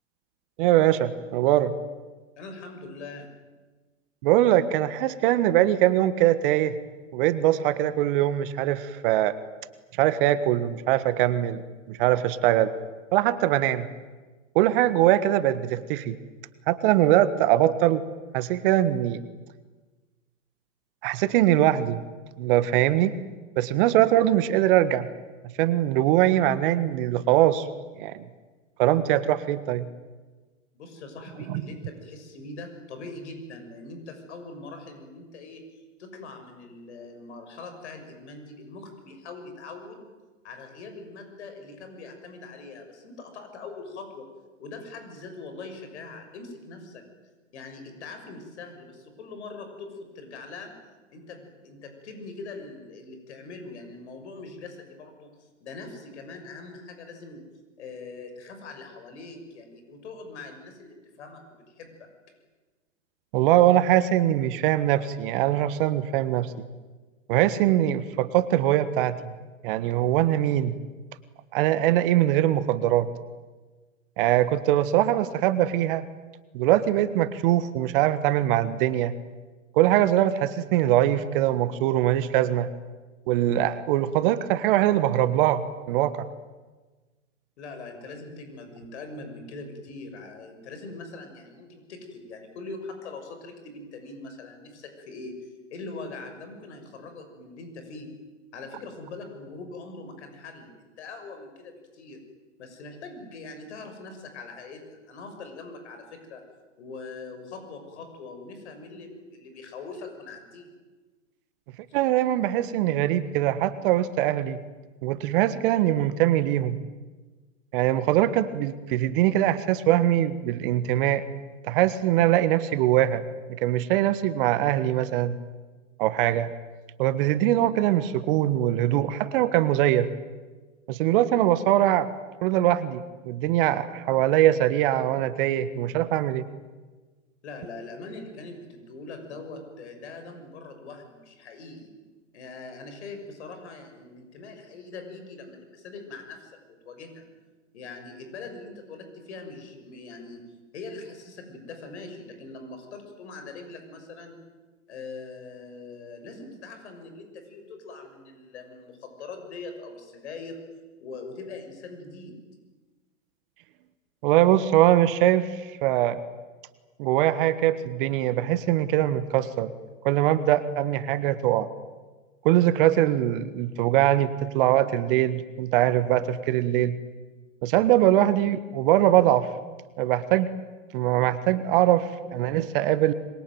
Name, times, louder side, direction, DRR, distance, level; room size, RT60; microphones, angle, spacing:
voice 1, 0.6-1.7 4.2-6.8 7.1-9.4 10.0-11.6 11.9-12.7 13.1-13.9 14.5-16.2 16.7-18.0 18.3-19.2 21.0-22.0 22.4-23.1 23.6-25.1 25.6-27.7 28.0-28.2 28.8-29.9 31.5-31.6 63.3-66.5 67.3-69.2 69.6-70.8 71.5-73.1 74.2-76.0 76.5-79.1 79.7-82.7 83.3-86.3 111.9-114.6 115.0-116.8 117.7-121.2 121.6-123.2 123.5-125.4 126.0-126.5 127.0-130.1 130.9-132.1 132.4-136.4 164.2-166.2 167.0-169.7 170.0-171.7 172.4-177.0 177.6-179.5 180.0-180.5 180.9-183.1, right 13 dB, 45° right, 13 dB, 1.5 m, -22 dB
voice 2, 2.4-3.3 30.7-35.6 36.0-40.0 40.4-44.3 44.6-47.0 47.5-50.7 51.1-57.4 57.8-62.1 87.6-95.4 95.7-98.1 98.5-102.2 102.6-106.4 106.8-110.8 137.4-141.9 142.3-146.5 146.8-147.3 147.7-150.4 150.7-154.4 154.9-160.6 161.0-162.4 182.2-182.4, left 3 dB, 60° left, 6 dB, 6.5 m, -42 dB
26.5 x 22.0 x 9.3 m, 1.3 s
hypercardioid pair, 115°, 38 cm